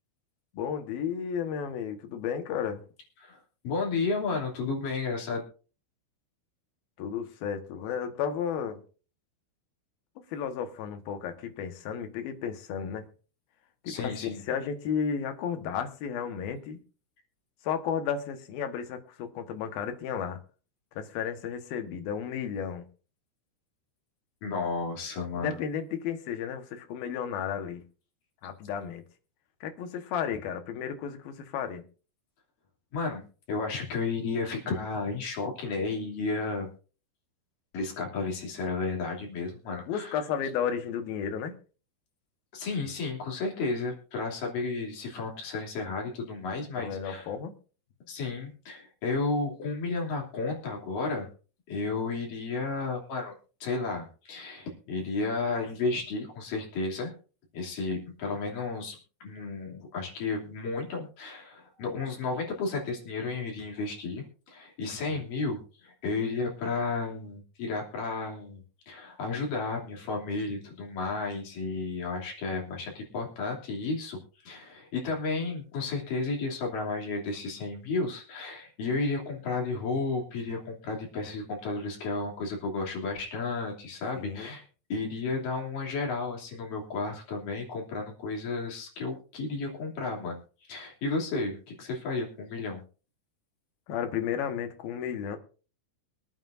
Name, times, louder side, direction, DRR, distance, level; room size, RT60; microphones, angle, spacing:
voice 1, 0.5-2.8 7.0-8.8 10.2-13.1 13.8-14.2 14.5-16.8 17.6-20.4 21.0-22.8 25.3-27.8 28.4-29.0 29.6-31.8 39.9-41.5 46.8-47.5 65.1-65.2 84.2-84.6 93.9-95.4, left 7 dB, 65° left, 6 dB, 2.5 m, -33 dB
voice 2, 3.6-5.4 13.9-14.4 24.4-25.6 32.9-36.7 37.7-40.1 42.5-47.3 48.1-51.3 51.7-53.3 53.6-57.1 57.5-84.6 84.9-92.8, left 3 dB, 45° left, -2 dB, 4.0 m, -33 dB
24.5 x 9.4 x 2.6 m, 0.37 s
omnidirectional pair, 6.0 m